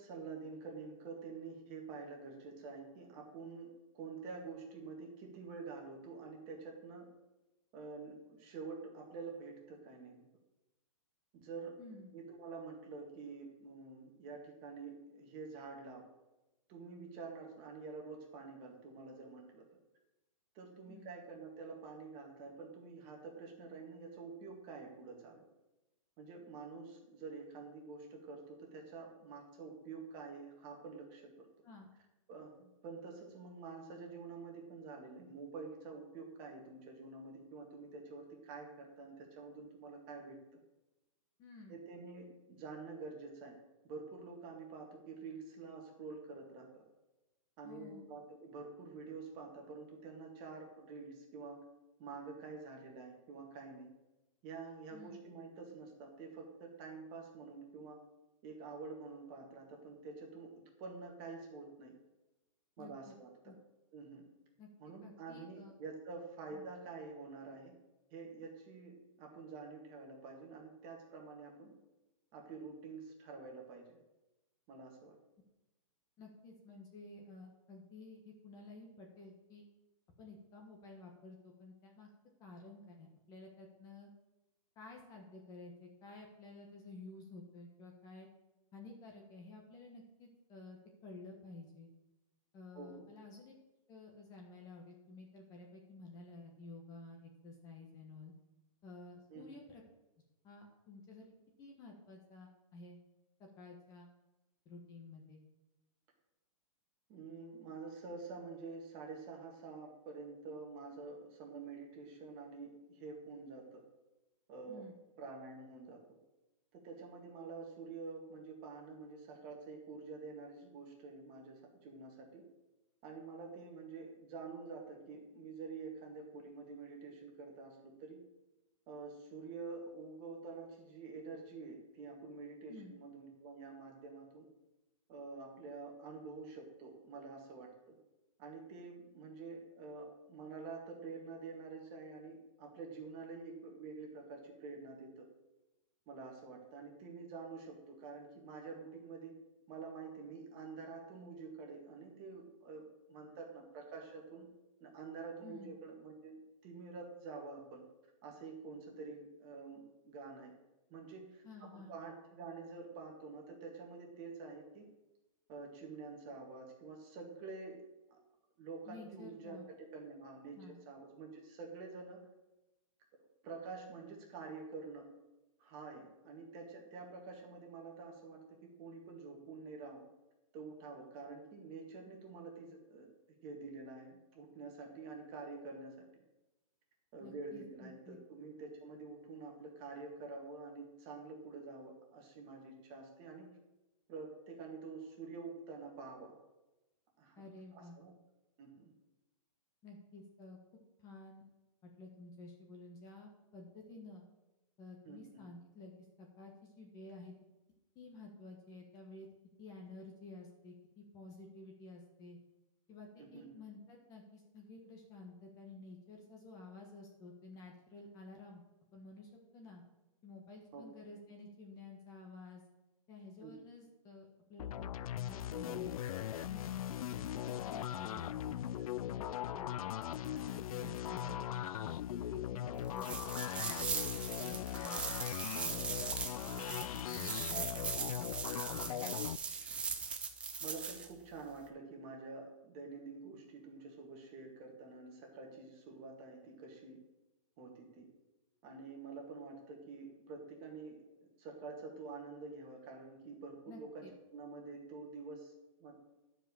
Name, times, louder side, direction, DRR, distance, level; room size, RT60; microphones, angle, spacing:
voice 1, 0.0-7.1 7.7-10.2 11.3-11.8 12.1-16.1 16.7-19.6 20.6-25.4 26.2-31.3 32.3-40.4 41.7-43.6 43.8-46.8 47.6-51.6 52.0-53.9 54.4-58.0 58.4-60.5 60.8-61.9 62.8-63.5 63.9-64.2 64.8-67.8 68.1-71.7 72.3-74.0 74.7-75.2 92.7-93.1 99.3-99.6 107.1-113.8 114.5-114.9 115.2-116.2 116.7-122.4 123.0-128.2 128.9-134.5 135.1-137.7 138.4-145.3 146.1-149.4 149.7-154.5 154.8-157.8 158.2-160.5 160.9-164.9 165.5-167.8 168.1-168.2 168.6-172.3 173.4-175.1 175.6-180.1 180.5-183.1 183.4-186.2 187.1-193.6 194.1-196.4 197.2-197.4 197.7-198.1 198.6-198.9 205.1-205.4 213.2-213.5 220.7-220.8 223.4-223.5 240.6-247.0 247.6-248.1 248.6-251.0 251.4-255.5 255.8-256.0, right 4 dB, 30° right, 1 dB, 2.0 m, -48 dB
voice 2, 11.8-12.1 20.9-21.1 31.6-31.9 41.4-41.8 47.6-48.1 54.9-55.2 62.8-63.2 63.4-63.5 64.6-64.7 65.0-65.7 66.5-66.7 76.2-79.7 80.2-82.1 82.4-84.1 84.7-88.3 88.7-91.9 92.5-93.5 93.9-98.3 98.8-99.8 100.4-101.3 101.6-103.0 103.4-104.1 104.6-105.4 114.7-114.9 132.7-132.9 155.4-155.7 161.4-161.9 168.9-169.7 170.5-170.8 187.2-188.2 197.4-198.0 199.8-200.6 201.0-201.4 202.0-204.2 204.8-205.9 206.2-207.3 207.9-209.3 209.6-212.4 212.9-218.6 218.9-219.8 220.2-222.6 223.1-226.0 226.4-229.8 230.1-231.9 232.3-234.0 234.3-235.0 235.6-236.1 236.5-238.3 238.7-239.0 253.7-254.1, left 2 dB, 20° left, 1 dB, 1.3 m, -53 dB
sound 1, 224.6-239.4, left 11 dB, 80° left, 0.4 m, -39 dB
sound 2, 233.0-241.1, right 6 dB, 5° right, 0.4 m, -40 dB
11.0 x 5.1 x 7.0 m, 0.99 s
hypercardioid pair, 165°, 18 cm